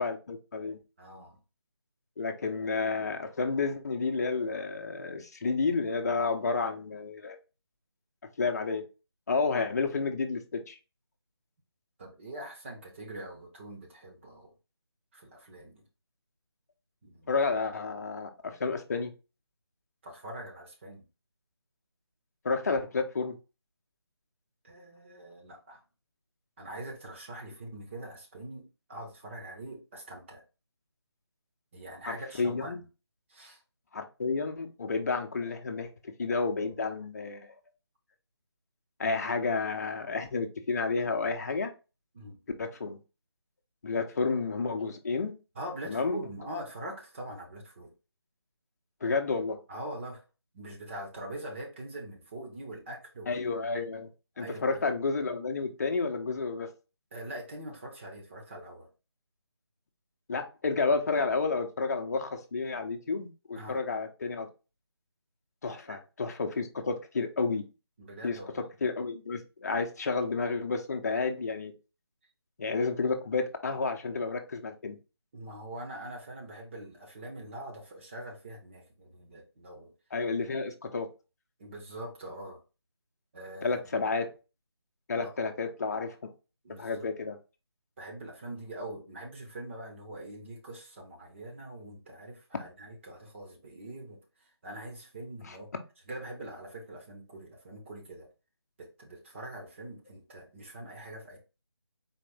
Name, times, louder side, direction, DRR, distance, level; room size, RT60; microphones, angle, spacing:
voice 1, 0.0-0.8 2.2-7.4 8.4-8.8 9.3-10.8 17.3-19.1 22.4-23.3 32.1-32.8 33.9-35.9 36.2-37.5 39.0-41.7 42.6-43.0 43.8-45.3 45.8-46.2 49.0-49.6 53.3-54.1 54.4-56.7 60.3-64.5 65.6-67.6 68.2-71.7 72.6-75.0 80.1-81.1 83.6-84.3 85.1-86.3 86.8-87.4 95.5-95.6, left 4 dB, 40° left, 5 dB, 0.8 m, -31 dB
voice 2, 1.0-1.4 9.6-9.7 12.0-14.5 15.1-15.8 17.0-17.3 20.0-21.0 24.6-25.8 26.6-30.4 31.7-32.7 33.3-33.6 42.1-42.4 45.5-47.9 49.7-50.2 50.5-53.4 54.4-54.8 57.1-58.9 63.5-63.8 65.7-66.0 68.0-68.5 75.3-79.9 81.6-82.6 83.3-83.8 85.1-85.3 86.6-87.1 88.0-95.7 96.1-98.3 98.8-101.4, right 1 dB, 30° right, 0 dB, 1.1 m, -43 dB
4.3 x 3.3 x 3.4 m, 0.30 s
figure-of-eight pair, 160°, 14 cm